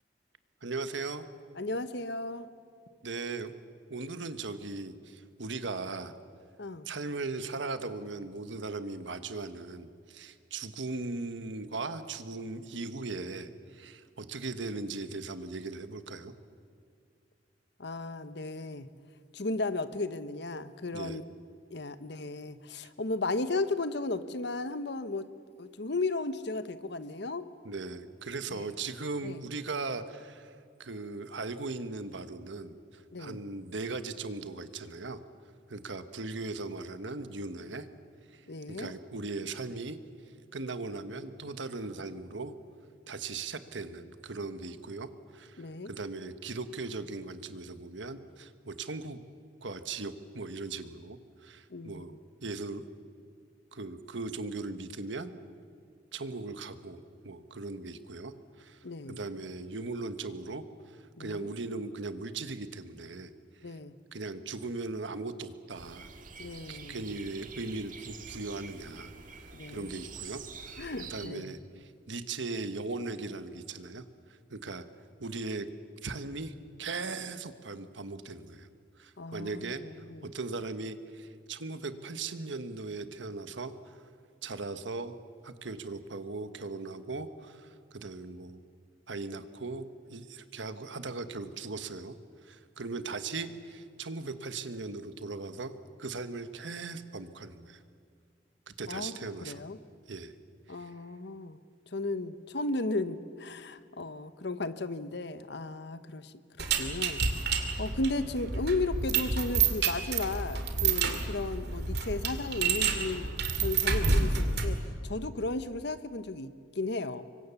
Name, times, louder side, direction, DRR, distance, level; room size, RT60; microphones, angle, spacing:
voice 1, 0.6-1.2 3.0-3.5 3.9-6.1 6.9-16.3 20.9-21.2 27.6-30.5 30.8-35.2 35.7-37.9 38.3-38.4 38.7-40.0 40.5-42.5 43.1-45.6 45.9-49.2 49.6-52.8 53.7-55.3 56.1-58.8 59.1-60.6 60.9-63.3 63.7-63.8 64.1-66.1 66.7-69.1 69.7-74.0 74.5-74.8 75.2-75.7 76.0-76.5 76.8-78.7 79.0-79.8 80.2-83.9 84.4-85.1 85.4-88.6 89.1-92.2 92.4-95.7 96.0-97.8 98.7-99.6 100.1-100.3 100.7-100.8, right 3 dB, 80° right, 10 dB, 1.3 m, -38 dB
voice 2, 1.6-2.5 6.6-6.9 17.8-18.9 19.3-21.2 21.7-25.3 25.6-27.5 28.5-28.6 29.2-29.4 33.1-33.4 38.5-38.9 45.6-45.9 51.7-52.2 58.8-59.2 61.2-61.5 63.6-64.0 66.4-67.1 69.5-69.9 70.8-71.5 79.2-80.3 98.9-99.8 100.7-101.6 101.9-113.3 113.6-117.2, left 2 dB, 65° left, 12 dB, 1.0 m, -35 dB
sound 1, 65.8-71.3, right 5 dB, 45° right, 1.7 m, -47 dB
metal chain, 106.6-114.8, right 5 dB, 60° right, 2.3 m, -29 dB
25.5 x 23.5 x 7.1 m, 2.2 s
head